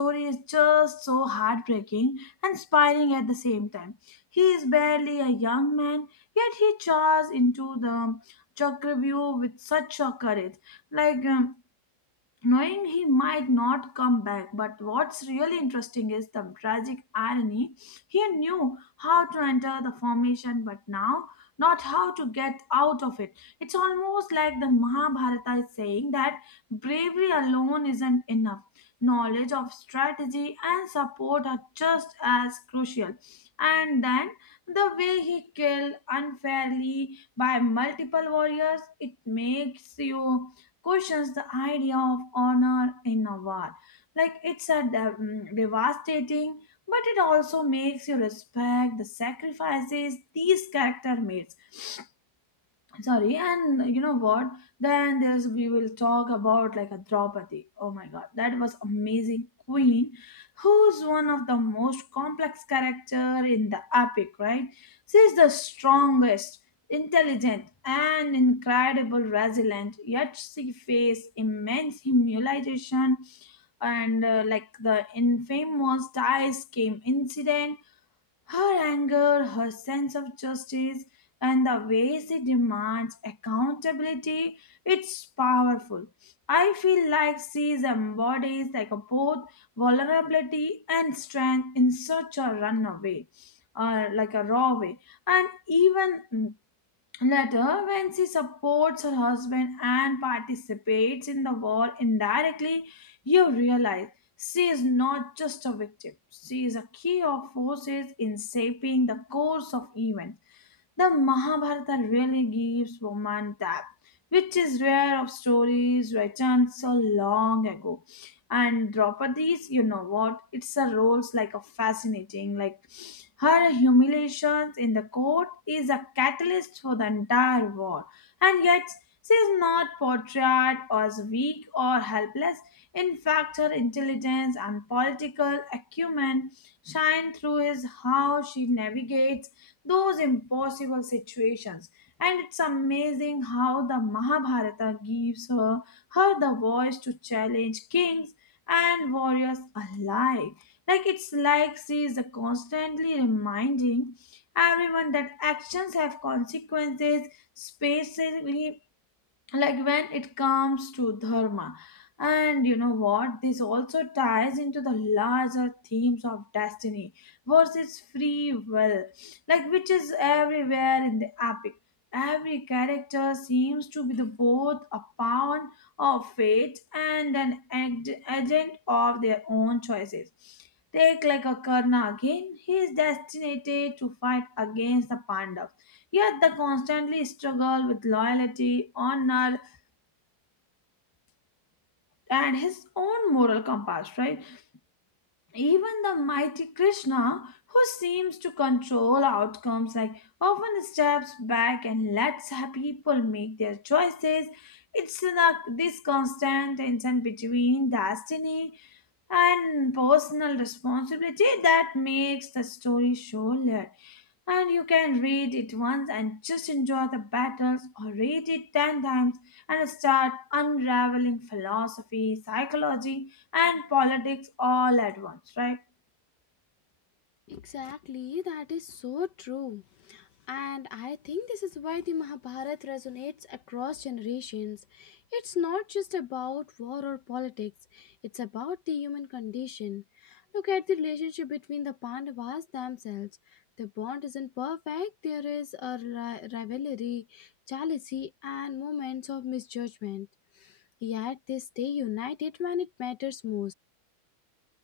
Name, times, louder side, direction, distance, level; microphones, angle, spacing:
voice 1, 0.0-6.1 6.4-8.2 8.6-11.5 12.4-21.3 21.6-28.6 29.0-34.4 34.7-40.5 40.8-43.8 44.2-51.5 51.7-52.0 52.9-66.6 66.9-73.4 73.8-77.8 78.5-81.0 81.4-84.6 84.9-86.1 86.5-89.5 89.8-93.2 93.7-95.0 95.3-96.5 97.1-104.1 104.4-106.1 106.4-110.3 111.0-113.9 114.3-128.1 128.4-129.0 129.3-132.6 132.9-136.5 136.9-139.5 139.8-141.9 142.2-145.8 146.1-148.3 148.7-150.5 150.9-154.1 154.5-158.8 159.5-167.1 167.5-171.7 172.1-180.5 180.9-185.7 186.1-189.7 192.3-194.6 195.5-208.8 209.3-214.2 214.5-219.4 219.7-225.8, left 4 dB, 20° left, 0.6 m, -26 dB
voice 2, 227.5-243.3 243.8-250.3 250.6-253.7, left 9 dB, 65° left, 1.2 m, -34 dB
omnidirectional pair, 2.3 m